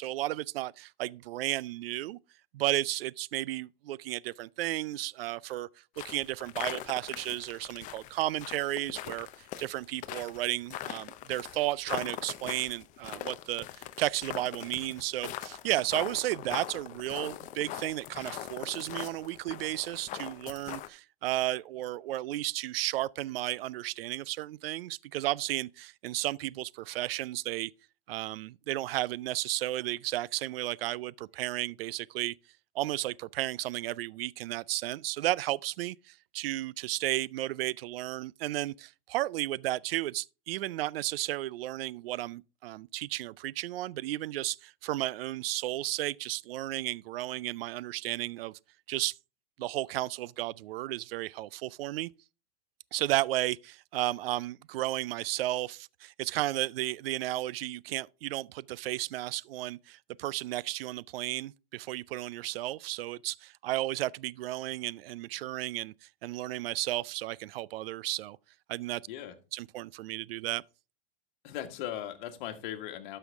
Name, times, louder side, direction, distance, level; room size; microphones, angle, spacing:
voice 1, 0.0-2.2 2.5-5.7 6.0-27.7 28.1-32.3 32.7-48.5 48.9-49.1 49.6-52.1 52.9-65.9 66.2-68.4 68.7-69.0 69.5-70.6, right 16 dB, 70° right, 0.5 m, -33 dB
sound 1, 6.0-20.9, left 13 dB, 25° left, 0.5 m, -41 dB
voice 2, 71.4-73.2, left 11 dB, 55° left, 1.7 m, -38 dB
12.0 x 5.7 x 3.5 m
hypercardioid pair, 135°, 30 cm